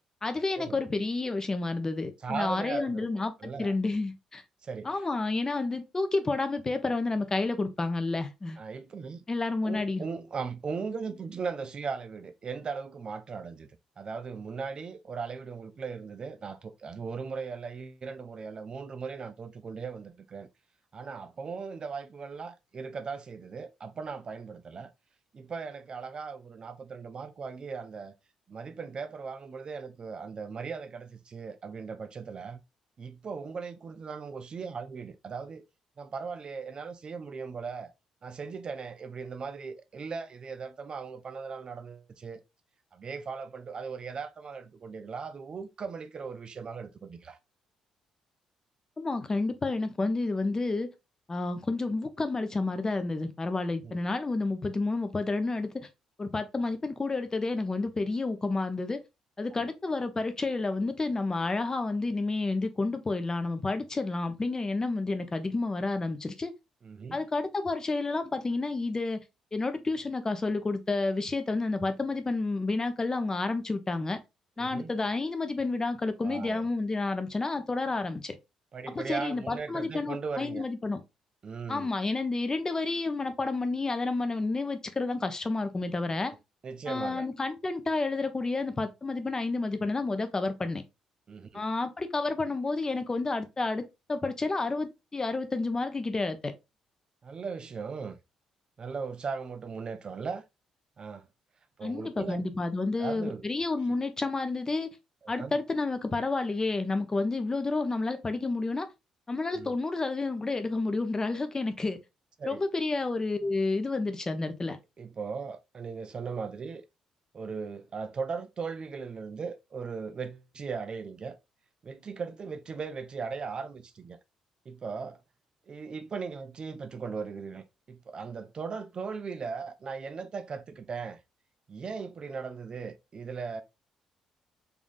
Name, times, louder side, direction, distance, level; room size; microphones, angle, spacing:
voice 1, 0.2-4.4 4.8-8.6 9.3-10.1 49.0-50.9 51.3-55.9 56.2-59.0 59.4-66.5 67.1-69.2 69.5-74.2 74.6-78.4 78.9-81.0 81.7-86.3 86.9-90.8 91.5-96.5 101.8-104.9 105.3-108.9 109.3-112.0 112.5-114.8, left 3 dB, 25° left, 0.7 m, -30 dB
voice 2, 2.2-3.1 3.4-3.7 4.6-5.1 8.6-9.2 9.6-13.7 14.0-20.5 20.9-24.9 25.3-28.1 28.5-32.6 33.0-35.6 36.0-37.9 38.2-42.4 42.9-47.4 53.8-54.0 59.6-59.7 66.8-67.2 74.6-74.9 76.2-76.7 78.7-80.6 81.4-81.9 86.6-87.3 91.3-91.6 97.2-98.2 98.8-100.4 101.0-101.3 101.8-102.5 103.0-103.4 103.9-104.0 105.2-105.6 109.5-109.7 112.4-112.6 115.0-116.8 117.3-121.4 121.8-124.2 124.7-125.2 125.7-131.2 131.7-133.6, right 5 dB, 40° right, 0.4 m, -38 dB
3.7 x 3.6 x 2.5 m
figure-of-eight pair, 45°, 2 cm